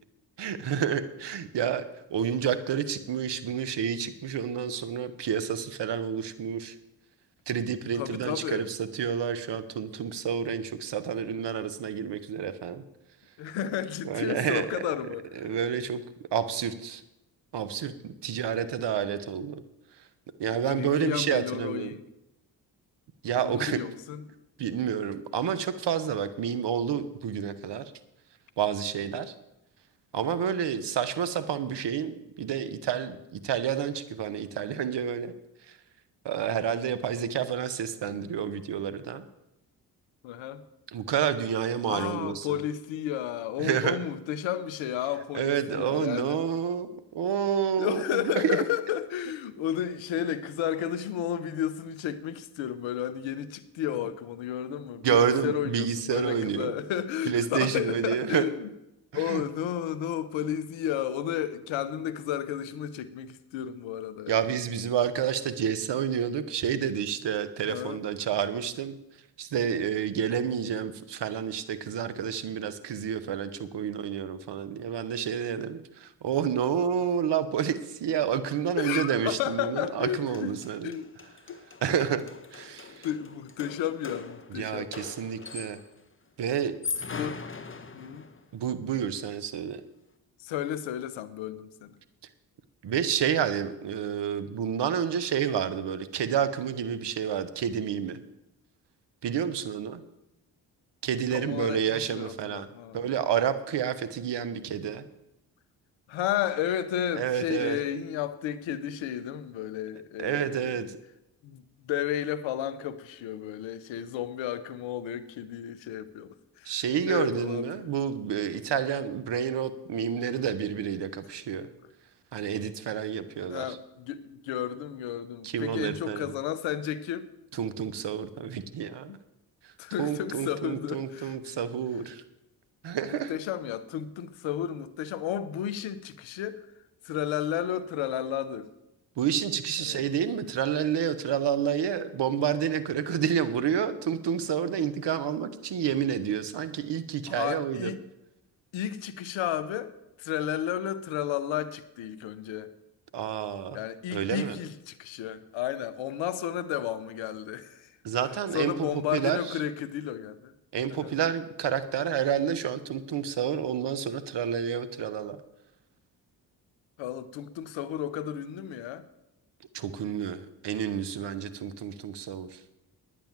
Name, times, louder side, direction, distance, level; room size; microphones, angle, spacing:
voice 1, 0.4-1.8 2.1-6.7 7.5-12.8 14.0-14.8 15.4-16.0 16.3-17.0 17.5-19.6 20.4-21.9 23.2-23.8 24.6-27.9 28.6-29.3 30.1-35.3 36.2-39.2 40.9-42.6 43.6-43.9 45.3-48.6 55.0-56.7 57.3-58.5 59.1-59.4 64.3-69.0 69.4-81.0 81.8-82.2 82.5-83.1 84.5-85.8 86.4-86.7 88.5-89.8 92.8-98.2 99.2-100.0 101.0-102.7 102.9-105.1 107.1-107.8 110.2-111.0 116.6-121.7 122.3-123.8 125.4-126.3 127.5-129.1 130.0-132.2 132.8-133.3 139.2-147.9 153.1-153.8 154.1-154.6 158.0-159.6 160.7-165.4 169.7-172.6, right 8 dB, 60° right, 1.2 m, -29 dB
voice 2, 7.9-8.7 13.4-15.5 20.7-22.0 23.4-24.2 40.2-40.6 41.8-46.4 47.8-58.7 59.1-64.4 67.7-68.0 78.8-81.1 81.5-81.6 83.0-84.9 87.1-87.4 87.9-88.2 90.4-92.0 101.3-103.1 106.1-110.9 111.4-116.8 117.1-117.8 123.4-127.3 128.1-128.5 129.1-129.2 129.8-131.4 133.1-136.6 137.0-138.7 139.8-140.0 147.3-148.0 148.7-149.9 150.2-152.7 153.7-157.9 158.5-160.5 160.9-161.1 167.0-169.0, left 10 dB, 80° left, 0.9 m, -32 dB
sound 1, 80.1-80.2 80.3-86.0 86.6-88.5, left 5 dB, 25° left, 1.3 m, -40 dB
10.5 x 8.8 x 7.3 m
hypercardioid pair, 45°, 46 cm